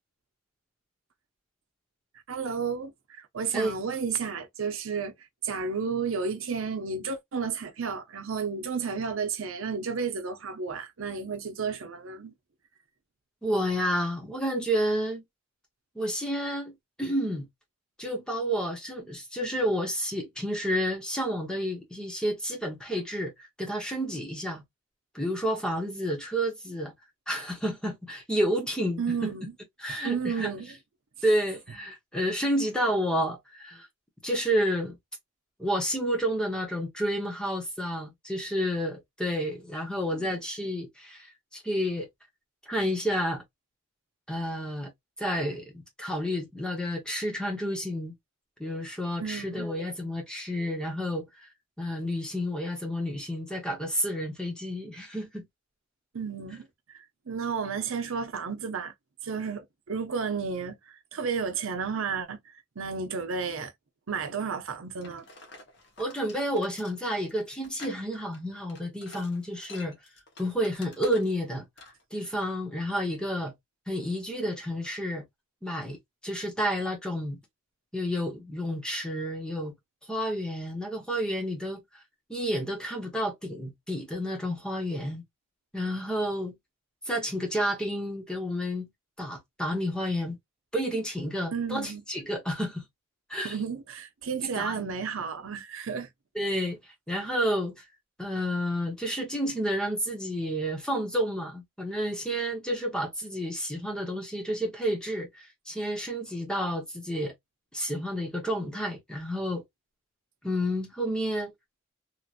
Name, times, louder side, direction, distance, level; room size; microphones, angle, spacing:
voice 1, 2.3-5.1 5.4-12.3 29.0-29.5 30.0-30.7 49.2-49.7 56.1-56.7 56.9-58.9 59.2-63.7 64.1-65.2 91.5-92.0 93.4-96.1, right 5 dB, 75° right, 0.7 m, -32 dB
voice 2, 13.4-15.2 15.9-17.5 18.0-24.6 25.1-26.9 27.3-29.3 29.8-30.5 31.2-33.9 34.2-35.0 35.6-42.1 42.7-43.4 44.3-44.9 45.2-48.1 48.6-51.3 51.8-55.4 66.0-69.9 70.4-71.6 72.1-73.5 73.9-75.2 75.6-76.0 76.2-77.4 77.9-79.7 80.1-82.0 82.3-85.2 85.7-86.5 87.0-88.9 89.2-90.4 90.7-92.8 93.3-93.6 94.5-94.9 96.3-96.8 97.1-97.8 98.2-107.3 107.7-109.6 110.4-111.5, equal, 5° left, 0.9 m, -30 dB
sound 1, 65.0-71.5 71.8-72.0, left 3 dB, 55° left, 1.1 m, -49 dB
3.1 x 2.8 x 2.4 m
head